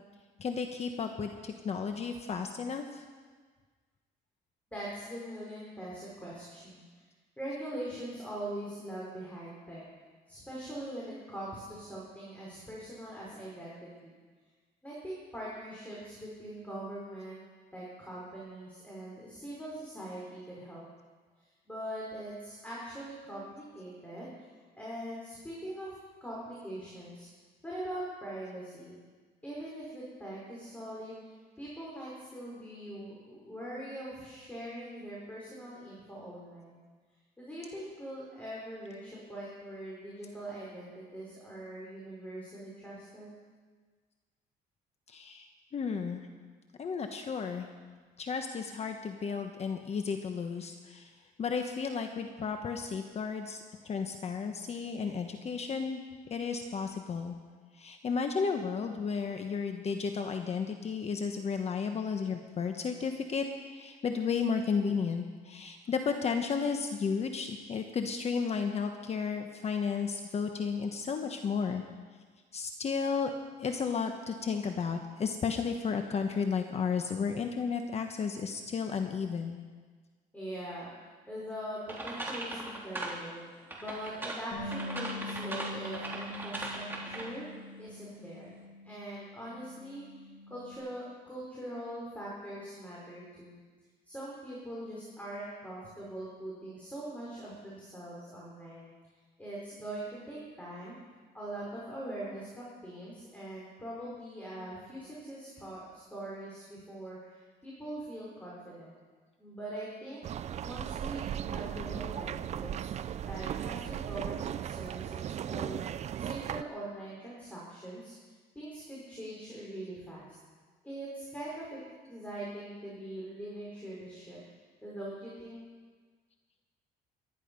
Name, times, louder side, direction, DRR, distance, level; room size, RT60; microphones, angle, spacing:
voice 1, 0.4-3.0 45.1-46.2 46.8-47.7 48.2-51.1 51.4-56.0 56.3-57.4 57.7-71.8 72.5-73.3 73.6-79.6, left 5 dB, 40° left, 5 dB, 1.2 m, -33 dB
voice 2, 4.7-6.8 7.4-9.8 10.3-13.8 14.0-14.1 14.8-17.4 17.7-20.9 21.7-24.3 24.7-25.9 26.2-27.3 27.6-29.0 29.4-31.2 31.6-36.8 37.4-43.4 80.3-80.9 81.3-83.4 83.8-87.4 87.8-88.5 88.8-90.0 90.5-93.6 94.1-98.9 99.4-101.0 101.3-108.9 109.4-110.2 110.6-112.9 113.2-118.1 118.5-120.4 120.8-121.8 122.1-124.4 124.8-125.6, right 1 dB, 10° left, -6 dB, 4.8 m, -42 dB
sound 1, 81.9-83.2 83.7-87.5, right 2 dB, 10° right, 3.3 m, -39 dB
Bass guitar, 84.5-90.8, left 2 dB, 90° left, 4.0 m, -44 dB
sound 2, 110.2-116.6, right 10 dB, 40° right, 0.4 m, -37 dB
22.5 x 11.0 x 5.4 m, 1.5 s
cardioid pair, 110°, 17 cm